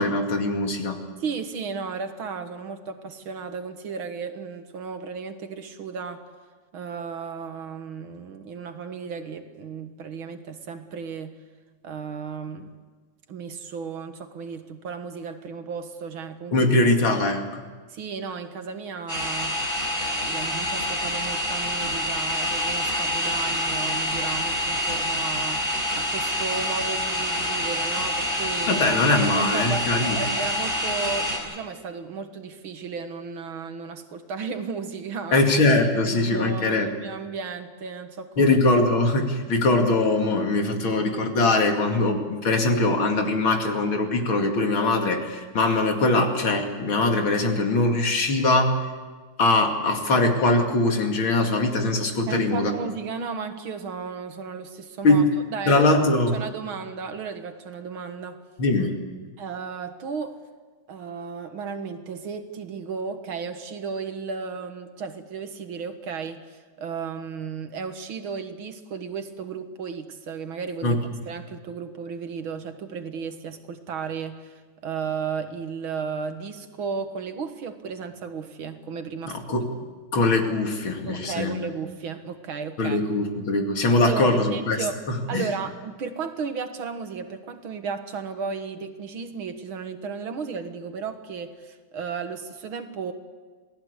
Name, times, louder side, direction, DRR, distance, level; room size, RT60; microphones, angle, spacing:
voice 1, 0.0-1.0 16.5-17.6 28.7-30.3 35.3-36.9 38.4-48.8 49.4-52.7 55.0-55.3 55.7-56.4 58.6-59.0 70.8-71.0 79.3-79.7 80.1-81.6 82.8-85.5, left 2 dB, 70° left, 3 dB, 3.3 m, -22 dB
voice 2, 1.2-6.3 6.7-11.4 11.8-12.8 13.3-16.7 17.1-17.2 17.9-19.6 20.0-28.8 29.2-35.4 36.0-38.6 52.3-55.2 55.5-55.8 56.3-58.4 59.4-60.4 60.9-71.0 71.3-79.4 81.1-83.0 84.0-85.0 85.3-93.1, right 5 dB, 70° right, 8 dB, 2.3 m, -34 dB
sound 1, 19.1-31.4, equal, 35° left, 6.9 m, -27 dB
27.5 x 18.0 x 8.2 m, 1.4 s
omnidirectional pair, 2.3 m